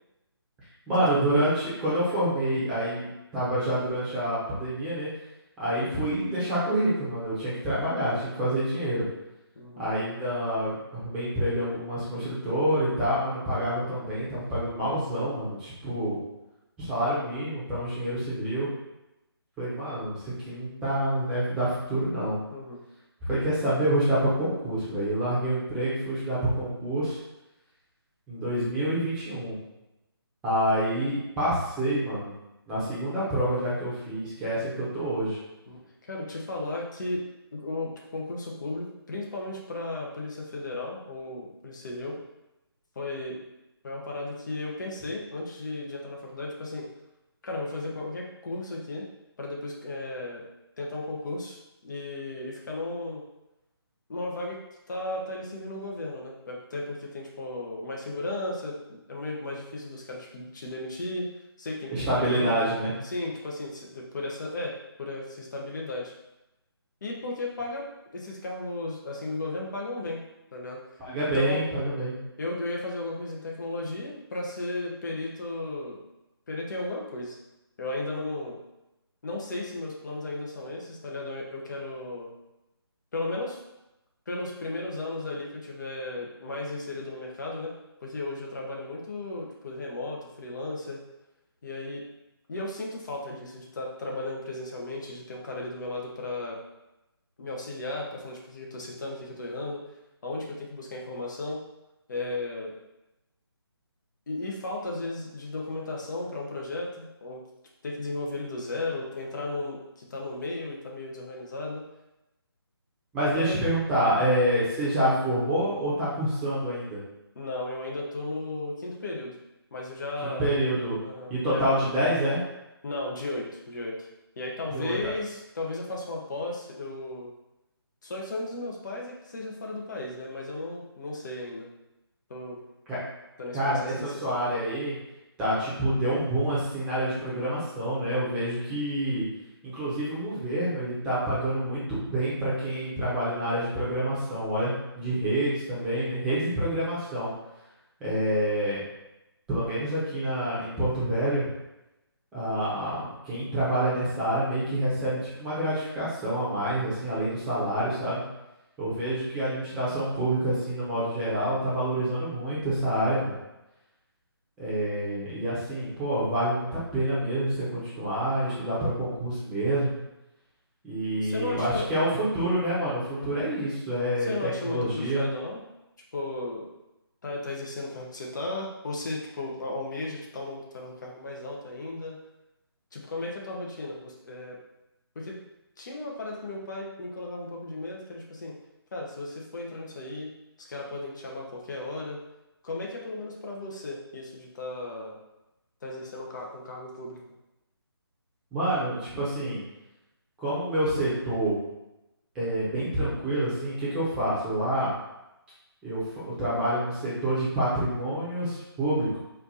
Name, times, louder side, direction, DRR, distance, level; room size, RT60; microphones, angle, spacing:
voice 1, 0.9-3.1 3.3-5.1 5.6-9.0 9.8-16.2 16.8-18.7 19.6-22.4 23.2-27.2 28.3-29.6 30.4-32.3 32.7-35.4 61.9-62.9 71.0-72.2 113.1-117.0 120.4-121.0 121.3-122.4 124.7-125.0 132.9-133.0 133.5-134.9 135.4-139.2 139.6-147.3 148.0-148.8 149.5-151.4 152.3-158.2 158.8-163.4 164.6-169.9 170.8-175.2 198.5-199.6 200.4-201.6 202.3-204.9 205.8-209.2, right 1 dB, 5° right, -10 dB, 0.9 m, -27 dB
voice 2, 9.5-9.9 22.5-22.8 35.7-35.8 36.1-37.2 37.5-42.2 43.0-43.4 43.8-46.9 47.4-49.1 49.4-50.4 50.8-53.2 54.1-54.6 54.9-61.3 61.6-62.6 63.0-66.1 67.0-67.9 68.1-70.2 70.5-70.8 71.2-71.6 72.4-76.0 76.5-77.4 77.8-78.6 79.2-82.3 83.1-83.6 84.3-87.7 88.0-91.0 91.6-92.0 92.5-96.6 97.4-99.8 100.2-101.6 102.1-102.7 104.3-107.4 107.8-111.8 113.3-113.7 114.2-114.4 117.3-119.3 119.7-120.5 121.0-121.7 122.8-124.1 124.4-127.3 128.0-131.7 132.3-132.6 133.4-134.4 171.2-171.9 173.1-173.4 174.2-175.6 176.1-176.7 177.2-182.2 182.9-184.6 185.1-185.4 185.8-188.5 188.9-190.3 190.6-192.2 192.6-195.2 195.8-197.2, left 2 dB, 45° left, -1 dB, 1.0 m, -35 dB
4.4 x 2.6 x 4.0 m, 0.94 s
figure-of-eight pair, 165°, 13 cm